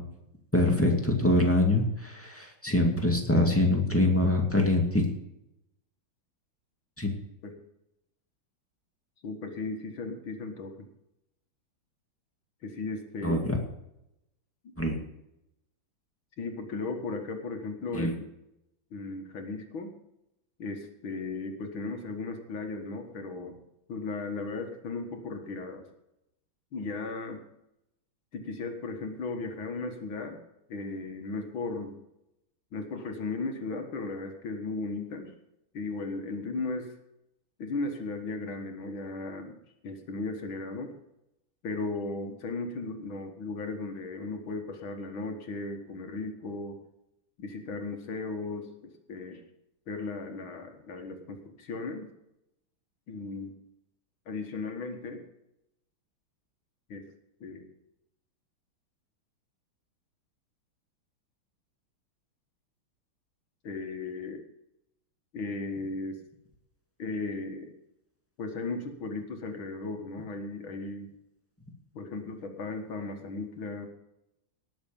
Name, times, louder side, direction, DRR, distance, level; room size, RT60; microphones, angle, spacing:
voice 1, 0.5-5.0 7.0-7.1 13.2-13.6 14.8-15.0 17.9-18.1, left 1 dB, 5° left, 1 dB, 2.1 m, -24 dB
voice 2, 9.2-10.9 12.6-13.4 16.4-18.1 18.9-19.9 20.6-23.6 23.9-25.9 26.7-27.4 28.3-30.4 30.7-32.0 32.7-35.4 35.7-36.9 37.6-39.6 39.8-40.9 41.6-46.8 47.4-49.5 49.9-52.1 53.1-53.5 54.3-55.2 56.9-57.0 57.4-57.7 63.6-64.4 65.3-66.2 67.0-67.7 68.4-71.1 71.9-73.9, left 3 dB, 75° left, 4 dB, 2.3 m, -36 dB
19.0 x 7.1 x 5.4 m, 0.84 s
omnidirectional pair, 2.2 m